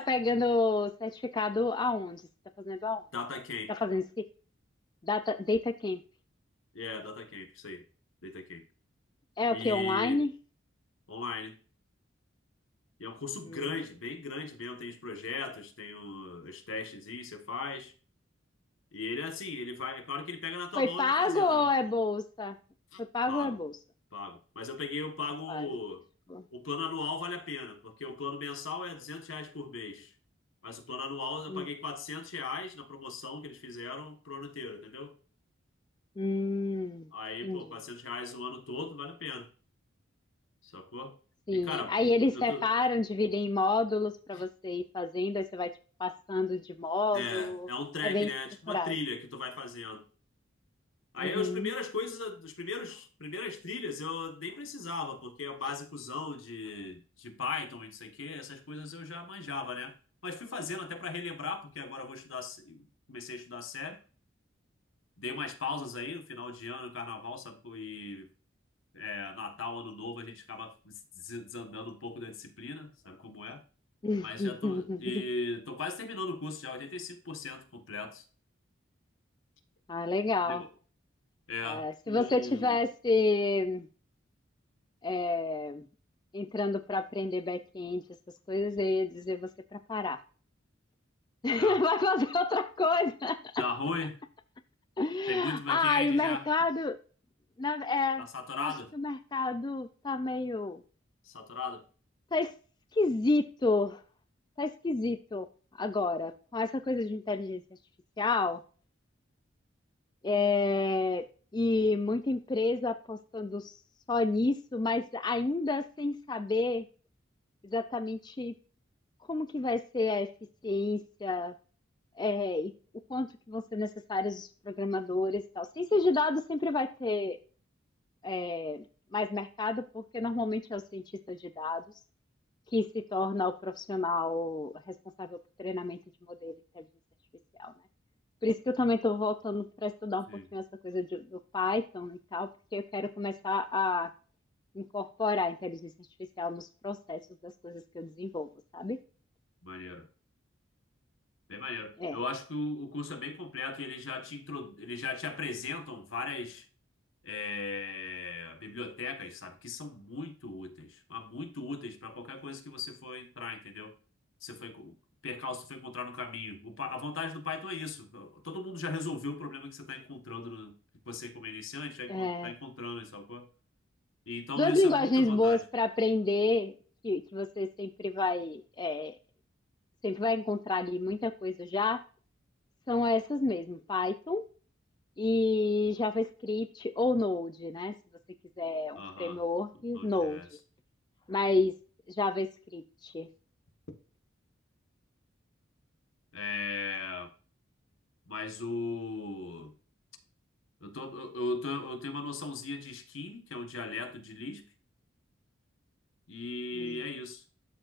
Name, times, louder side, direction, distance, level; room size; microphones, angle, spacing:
voice 1, 0.0-2.2 2.6-3.0 3.7-4.0 5.0-6.0 9.4-10.3 13.5-13.6 20.8-22.6 23.1-23.7 25.5-25.7 26.3-26.5 31.5-31.7 36.2-37.1 37.4-37.6 41.5-45.7 46.0-47.7 48.0-48.3 48.7-48.9 51.2-51.7 74.0-75.2 79.9-80.6 81.6-83.9 85.0-85.9 86.3-88.0 88.5-90.2 91.4-93.6 95.0-97.0 97.6-98.3 98.6-100.8 102.3-102.5 102.9-104.0 104.6-105.5 105.8-107.6 108.2-108.6 110.2-111.3 111.5-113.8 114.1-116.9 117.6-118.5 119.3-120.3 120.6-121.5 122.2-122.7 123.1-127.4 128.2-128.8 129.1-131.8 132.7-136.0 136.3-136.8 137.6-137.7 138.4-140.3 140.5-144.1 144.7-145.9 146.4-148.5 148.7-149.0 152.0-152.2 172.1-172.5 174.6-176.7 177.0-179.2 180.0-182.0 182.9-184.4 185.2-187.9 188.6-190.4 191.3-191.7 192.1-192.5 192.7-193.3 206.7-207.0, left 3 dB, 20° left, 0.3 m, -30 dB
voice 2, 3.1-3.7 6.7-7.8 8.2-8.6 9.5-10.2 11.1-11.6 13.0-17.9 18.9-21.7 22.9-23.0 23.3-23.6 24.1-26.0 26.5-30.1 30.6-35.2 37.1-39.5 40.6-41.2 41.5-42.6 44.3-44.4 47.1-50.0 51.1-59.9 60.2-64.0 65.2-68.3 68.9-73.6 74.2-78.2 80.4-80.7 81.5-82.8 91.6-91.8 93.6-94.2 95.3-96.4 98.2-98.9 101.2-101.8 140.3-140.4 149.6-150.1 151.5-156.6 157.2-163.9 164.4-164.9 165.2-170.7 171.1-173.4 174.3-175.6 188.9-189.4 189.9-190.5 196.3-197.3 198.3-199.7 200.8-204.6 206.3-207.4, left 4 dB, 85° left, 1.3 m, -38 dB
12.0 x 5.0 x 2.4 m
head